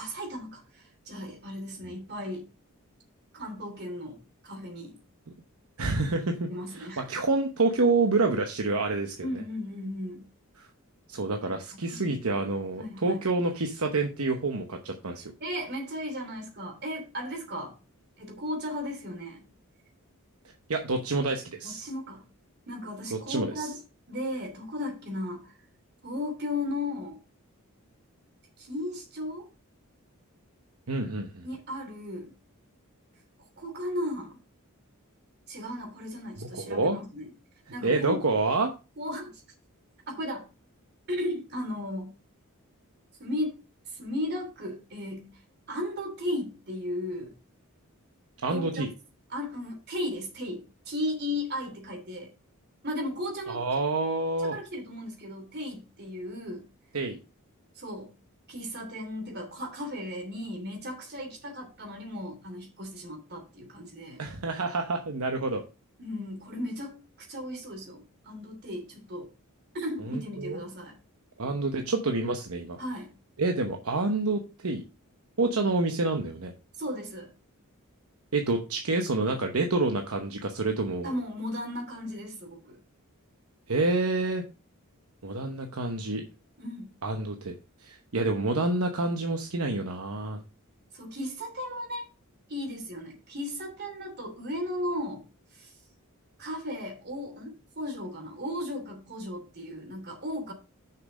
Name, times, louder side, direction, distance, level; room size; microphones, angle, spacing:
voice 1, 0.0-2.4 3.3-5.0 6.5-7.0 9.2-10.3 11.4-12.1 12.7-13.3 15.4-17.7 18.2-19.4 21.6-22.3 22.7-23.8 24.1-25.5 26.0-27.2 28.6-29.5 31.4-32.3 33.6-34.4 35.5-37.3 37.7-38.2 39.0-39.3 40.1-40.5 41.1-42.1 43.2-43.5 43.9-45.3 45.7-47.3 48.5-48.9 49.3-52.3 52.8-53.6 54.5-56.7 57.7-58.1 58.5-64.2 66.0-67.0 67.3-69.3 69.7-71.0 72.8-73.1 76.8-77.3 81.0-82.8 86.6-86.9 90.9-92.1 92.5-95.2 95.5-95.7 96.4-100.5, left 1 dB, 50° right, 3.0 m, -35 dB
voice 2, 5.8-9.3 10.6-10.7 11.1-15.3 20.7-21.9 23.1-23.7 30.9-31.5 36.4-37.0 37.8-38.7 48.4-48.9 53.5-54.5 56.9-57.2 64.2-65.6 70.0-70.6 71.4-72.8 73.4-74.8 75.4-76.5 78.3-81.1 83.7-84.4 85.2-86.2 87.0-87.5 87.8-90.4, right 3 dB, 75° right, 1.0 m, -28 dB
6.7 x 5.9 x 5.0 m
head